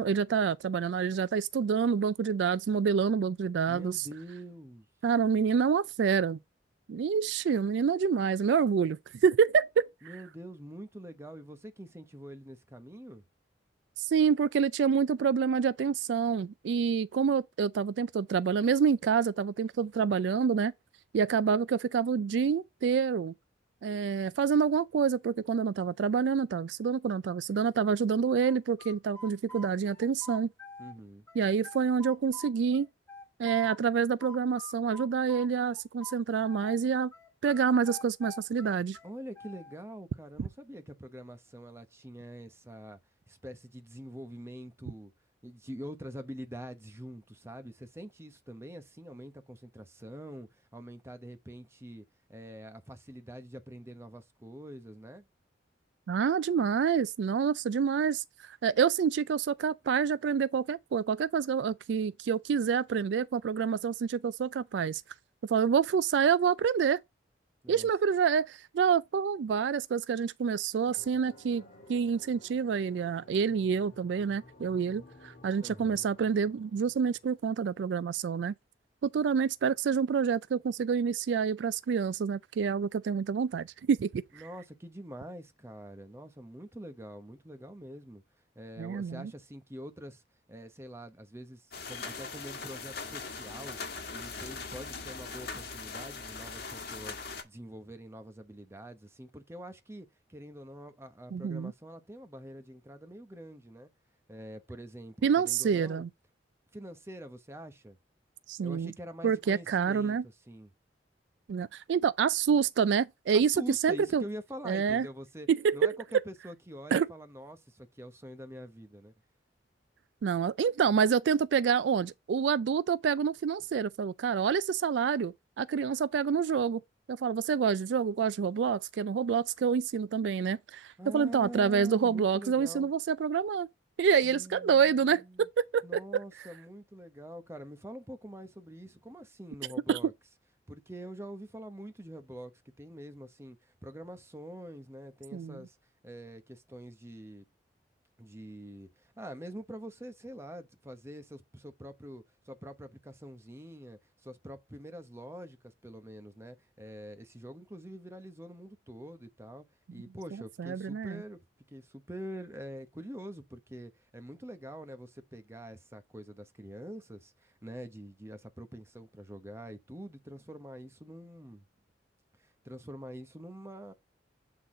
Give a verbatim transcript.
Ele já tá trabalhando, ele já tá estudando banco de dados, modelando banco de Meu dados. Deus. Cara, o menino é uma fera. Ixi, o menino é demais, é meu orgulho. Meu Deus, muito legal. E você que incentivou ele nesse caminho? Sim, porque ele tinha muito problema de atenção. E como eu, eu tava o tempo todo trabalhando, mesmo em casa, eu tava o tempo todo trabalhando, né? E acabava que eu ficava o dia inteiro eh, fazendo alguma coisa, porque quando eu não estava trabalhando, eu estava estudando, quando eu não estava estudando, eu estava ajudando ele, porque ele estava com dificuldade em atenção. Uhum. E aí foi onde eu consegui, eh, através da programação, ajudar ele a se concentrar mais e a pegar mais as coisas com mais facilidade. Olha que legal, cara. Eu não sabia que a programação ela tinha essa espécie de desenvolvimento de outras habilidades junto, sabe? Você sente isso também, assim? Aumenta a concentração, aumentar, de repente, é, a facilidade de aprender novas coisas, né? Ah, demais! Nossa, demais! É, eu senti que eu sou capaz de aprender qualquer coisa. Qualquer coisa que eu, que, que eu quiser aprender com a programação, eu senti que eu sou capaz. Eu falo, eu vou fuçar e eu vou aprender. Ixi, meu Nossa. filho já, é- já foram várias coisas que a gente começou, assim, né, que, que incentiva ele, a, ele e eu também, né, eu e ele, a gente já Aham. começar a aprender justamente por conta da programação, né. Futuramente, espero que seja um projeto que eu consiga iniciar aí para as crianças, né, porque é algo que eu tenho muita vontade. Nossa, que demais, cara. Nossa, muito legal, muito legal mesmo. É, É, você né? acha assim que outras, é, sei lá, às vezes, como, até como um projeto social, isso aí pode ser uma boa oportunidade de novas pessoas desenvolverem novas habilidades, assim, porque eu acho que, querendo ou não, a, a Uhum. programação ela tem uma barreira de entrada meio grande, né? É, por exemplo, querendo ou Financeira, não, financeira, você acha? Eu achei sim, que era mais de porque é caro, né? conhecimento, assim. Né? Então, assusta, né? É isso que Assusta, sempre que isso que eu eu. ia falar, É. entendeu? Você não é qualquer pessoa que olha e fala, nossa, isso aqui é o sonho da minha vida, né? Não, então, mas eu tento pegar onde? O adulto eu pego no financeiro. Eu falo, cara, olha esse salário. A criança eu pego no jogo. Eu falo, você gosta de jogo? Gosta de Roblox? Que é no Roblox que eu ensino também, né? Eu falo, então, através do Ah, muito Roblox eu ensino legal. você a programar. E aí eles ficam doidos, né? Hum, nossa, muito legal, cara. Me fala um pouco mais sobre isso. Como assim no Roblox? Porque eu já ouvi falar muito de Roblox, que tem mesmo, assim, programações, né? Tem Sim. essas eh, questões de de ah, mesmo para você, sei lá, fazer seu, seu próprio sua própria aplicaçãozinha, suas próprias primeiras lógicas, pelo menos, né? É, esse jogo inclusive viralizou no mundo todo e tal. E Isso é poxa, uma eu fiquei febre, né? super, fiquei super é, curioso porque é muito legal, né? Você pegar essa coisa das crianças, né? De, de essa propensão para jogar e tudo e transformar isso num transformar isso numa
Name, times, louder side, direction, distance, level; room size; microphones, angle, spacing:
voice 1, 0.0-3.9 5.0-6.4 6.9-9.9 14.0-20.7 21.1-23.3 23.8-30.5 31.4-32.9 33.4-37.1 37.4-39.0 56.1-65.0 65.5-67.0 67.7-71.6 71.9-75.0 75.4-78.5 79.0-84.2 88.8-89.3 101.3-101.7 105.2-106.1 108.5-108.9 109.2-110.2 111.5-114.2 114.7-115.1 115.5-116.0 116.9-117.1 120.2-126.8 127.1-133.7 134.0-136.0 139.9-140.0 145.3-145.6 160.6-161.2, right 6 dB, 70° right, 0.3 m, -27 dB
voice 2, 3.7-4.9 10.0-13.2 30.8-31.3 39.0-43.0 43.3-45.1 45.4-52.0 52.3-55.2 67.6-67.9 75.6-76.1 84.3-88.2 88.5-90.2 90.5-93.8 94.1-103.9 104.3-106.1 106.7-108.0 108.6-110.2 110.5-110.7 113.3-115.5 115.7-119.1 131.0-132.9 134.2-135.5 135.8-140.1 140.7-142.5 142.8-145.8 146.0-147.4 148.2-159.6 159.9-161.4 161.7-171.6 172.4-173.9, equal, 15° right, 1.0 m, -45 dB
sound 1, 28.4-31.0 31.3-33.8 34.2-36.8 37.1-39.7, left 1 dB, 15° left, 1.2 m, -47 dB
sound 2, 70.8-77.6, left 1 dB, 40° left, 1.9 m, -55 dB
sound 3, 91.7-97.4, left 4 dB, 60° left, 1.6 m, -40 dB
8.1 x 4.0 x 3.8 m
head